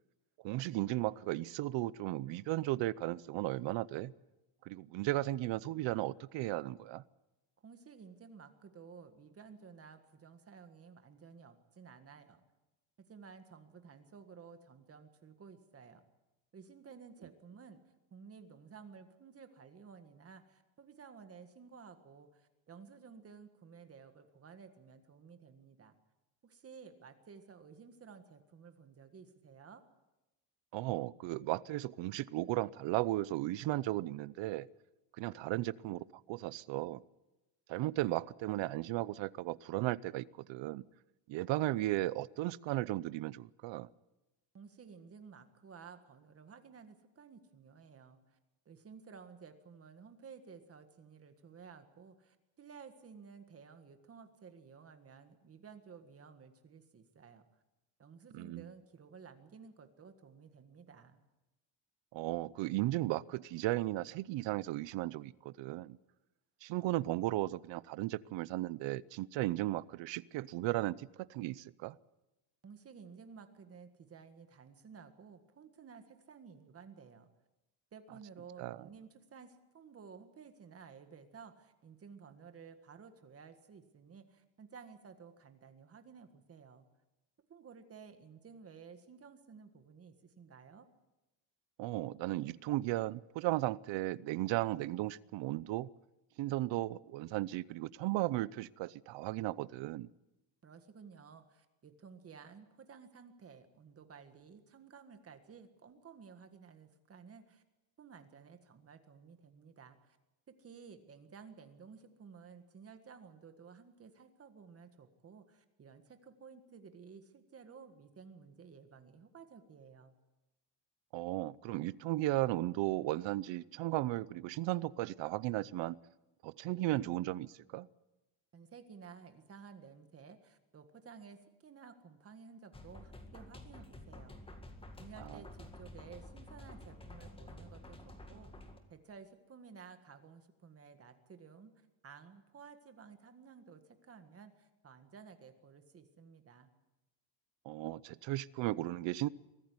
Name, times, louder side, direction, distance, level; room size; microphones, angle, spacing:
voice 1, 0.4-4.1 4.7-7.0 30.7-34.7 35.2-37.0 37.7-40.8 41.3-43.9 58.3-58.7 62.1-66.0 66.6-72.0 78.6-78.8 91.8-95.9 96.4-100.1 121.1-126.0 126.4-127.9 135.3-135.4 147.7-149.3, right 17 dB, 65° right, 0.7 m, -35 dB
voice 2, 7.6-12.4 13.1-16.0 16.5-17.8 18.1-25.9 26.4-29.8 44.5-48.4 48.7-57.4 58.0-61.2 72.6-77.3 77.9-86.9 87.5-90.9 100.6-107.6 108.0-110.2 110.6-120.1 128.5-134.4 135.0-138.5 138.9-141.7 142.0-146.7, right 6 dB, 30° right, 1.7 m, -54 dB
sound 1, 132.7-138.8, left 1 dB, 10° left, 1.9 m, -51 dB
23.0 x 15.0 x 9.5 m
cardioid pair, 170°, 48 cm